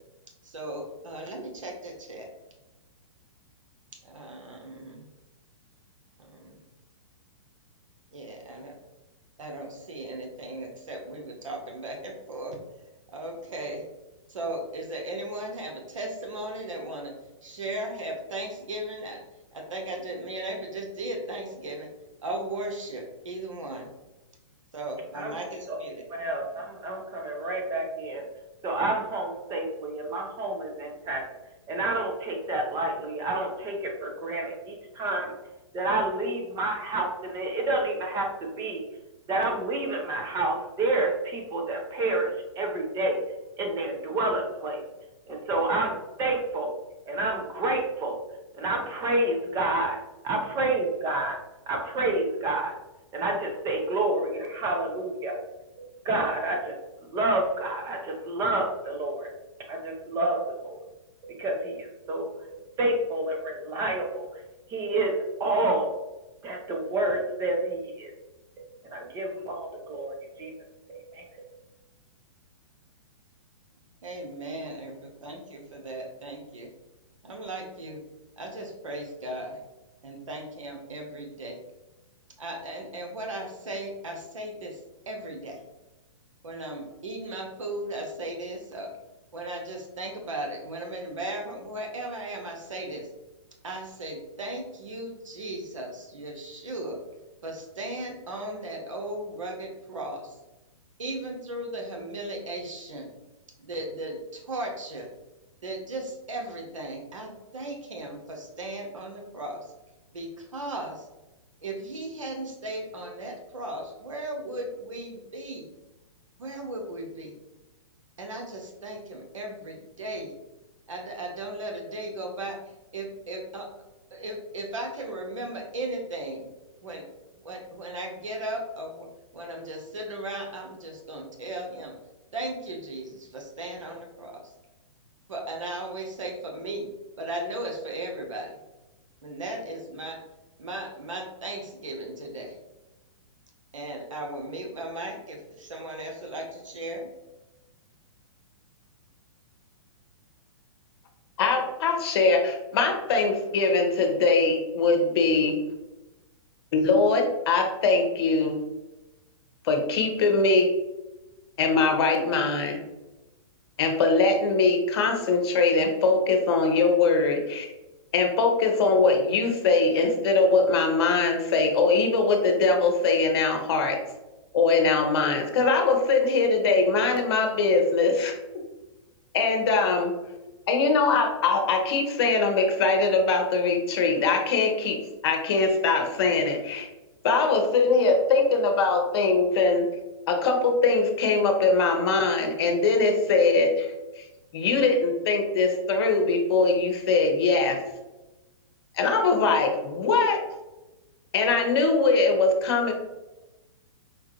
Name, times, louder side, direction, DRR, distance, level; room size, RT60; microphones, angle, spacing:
voice 1, 0.4-2.3 4.0-5.1 6.2-6.6 8.1-8.8 9.4-12.6 13.1-13.8 14.3-17.2 17.4-19.2 19.5-21.9 22.2-23.9 24.7-26.0 74.0-76.7 77.2-78.0 78.4-79.6 80.0-81.6 82.4-84.8 85.1-85.6 86.4-88.9 89.3-93.1 93.6-97.0 97.4-100.4 101.0-103.1 103.6-105.1 105.6-109.7 110.1-111.1 111.6-115.7 116.4-117.3 118.2-120.3 120.9-123.7 124.1-126.5 126.8-127.0 127.3-132.0 132.3-134.5 135.3-136.9 137.2-138.6 139.2-140.2 140.6-142.6 143.7-147.1, right 1 dB, 85° right, 2 dB, 0.9 m, -36 dB
voice 2, 26.1-28.2 28.6-31.3 31.7-35.3 35.7-38.3 38.6-38.8 39.3-43.2 43.6-44.8 45.3-45.9 46.2-46.7 47.1-48.2 48.5-50.0 50.2-51.4 51.7-52.7 53.1-55.4 55.8-56.8 57.1-59.3 59.7-60.8 61.2-65.9 66.4-68.1 68.9-70.5 70.9-71.5, right 2 dB, 20° right, 2 dB, 0.8 m, -29 dB
voice 3, 151.4-155.6 156.7-158.5 159.6-160.7 161.6-162.8 163.8-167.7 168.1-174.0 174.5-178.3 179.3-180.1 180.7-185.0 185.2-186.9 187.2-189.9 190.3-194.2 194.5-197.8 198.9-200.4 201.3-202.9, left 4 dB, 55° left, 4 dB, 0.9 m, -22 dB
5.1 x 2.4 x 2.9 m, 1.0 s
hypercardioid pair, 130°, 16 cm